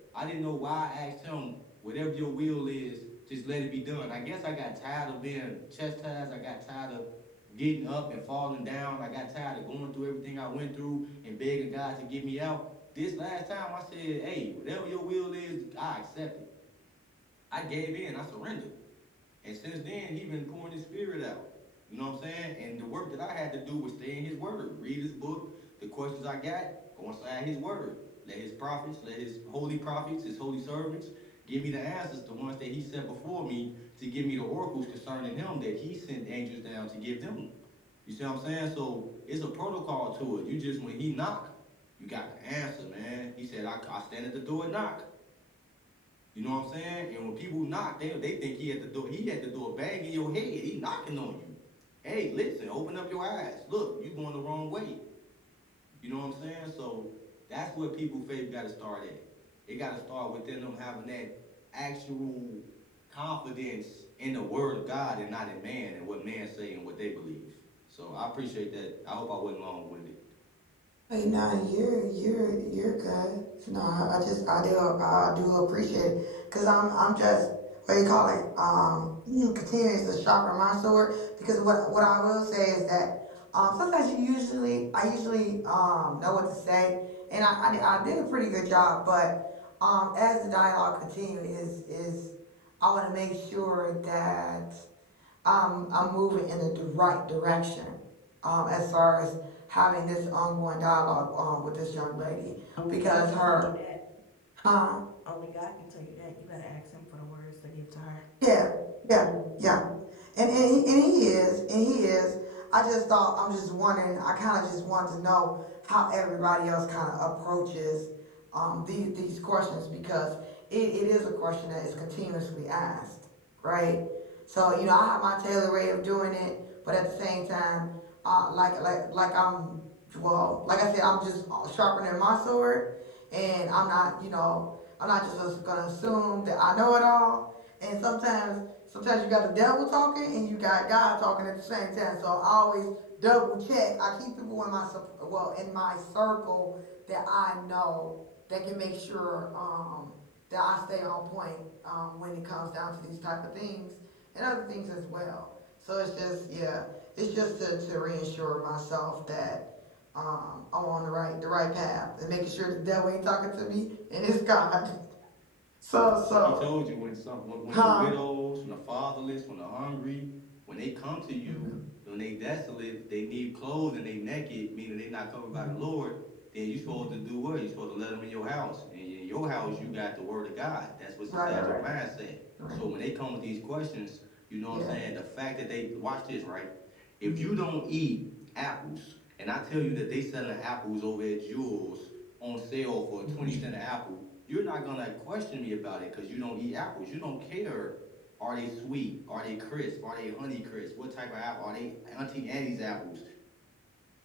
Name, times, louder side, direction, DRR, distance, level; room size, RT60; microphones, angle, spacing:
voice 1, 0.1-1.5 1.8-7.1 7.5-12.6 12.9-16.4 17.5-18.7 19.4-21.4 21.9-26.7 27.0-28.0 28.2-37.5 38.1-41.4 42.0-44.9 46.3-51.5 52.0-55.0 56.0-57.1 57.5-59.2 59.7-61.3 61.7-62.6 63.1-67.6 67.9-70.1 166.4-170.3 170.7-171.7 172.1-176.2 176.5-182.4 182.7-184.2 184.5-186.7 186.9-188.2 188.5-192.1 192.4-194.2 194.5-197.9 198.4-203.3, equal, ahead, -5 dB, 0.8 m, -37 dB
voice 2, 71.1-77.5 77.9-83.1 83.5-86.9 87.3-89.3 89.8-92.2 92.8-94.6 95.4-98.0 98.4-99.3 99.7-103.7 104.6-105.0 108.4-108.8 109.1-109.3 109.6-109.8 110.4-115.5 115.9-118.0 118.5-120.3 120.7-123.1 123.6-124.0 124.5-126.5 126.8-127.9 128.2-129.7 130.1-132.8 133.3-134.6 135.0-137.4 137.8-138.6 138.9-142.9 143.2-146.7 147.1-148.1 148.5-150.1 150.5-151.6 151.8-153.9 154.3-155.4 155.8-156.8 157.2-159.6 160.1-164.9 165.8-166.6 167.7-168.1 171.5-171.7 175.5-175.8 176.9-177.0 181.3-181.8 182.6-182.8 184.7-185.0 187.2-187.5 189.8-189.9 193.3-193.7, equal, 40° right, -2 dB, 0.8 m, -27 dB
voice 3, 102.8-104.0 105.3-108.3 109.2-110.0, left 3 dB, 65° left, 3 dB, 0.5 m, -40 dB
4.7 x 2.2 x 2.3 m, 0.90 s
head